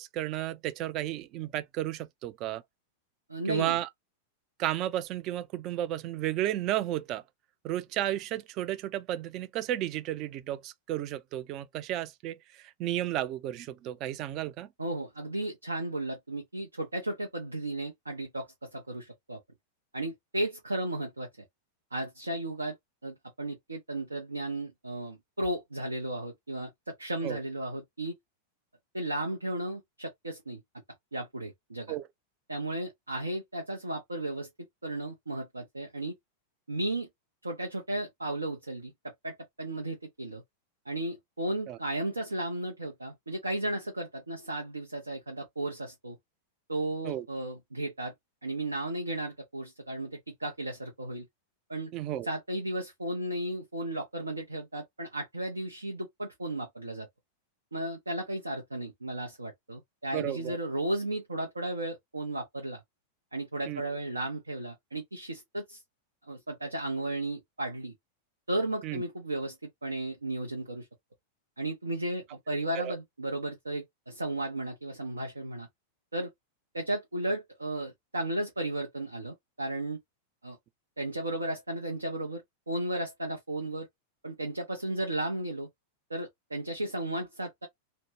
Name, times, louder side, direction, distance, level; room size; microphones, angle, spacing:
voice 1, 0.0-2.6 3.5-3.9 4.6-7.2 7.6-12.4 12.8-14.7 27.2-27.4 31.9-32.1 41.7-41.8 47.0-47.3 51.9-52.3 60.1-60.6 63.7-63.8 68.8-69.0 72.8-73.0, right 13 dB, 35° right, 0.4 m, -33 dB
voice 2, 3.3-3.8 14.8-18.5 18.7-19.4 19.9-21.3 21.9-22.8 23.0-28.2 28.9-30.6 31.1-31.9 32.5-34.5 34.8-36.2 36.7-37.1 37.4-40.4 40.9-46.2 46.7-48.1 48.4-51.3 51.7-51.9 52.2-57.1 57.7-62.8 63.3-65.8 66.3-67.9 68.5-69.6 69.8-70.9 71.6-75.7 76.1-76.3 76.7-80.0 80.4-80.6 81.0-82.4 82.7-83.9 84.2-85.7 86.1-87.7, right 1 dB, 80° right, 0.6 m, -34 dB
3.0 x 2.1 x 3.0 m
figure-of-eight pair, 95°, 0 cm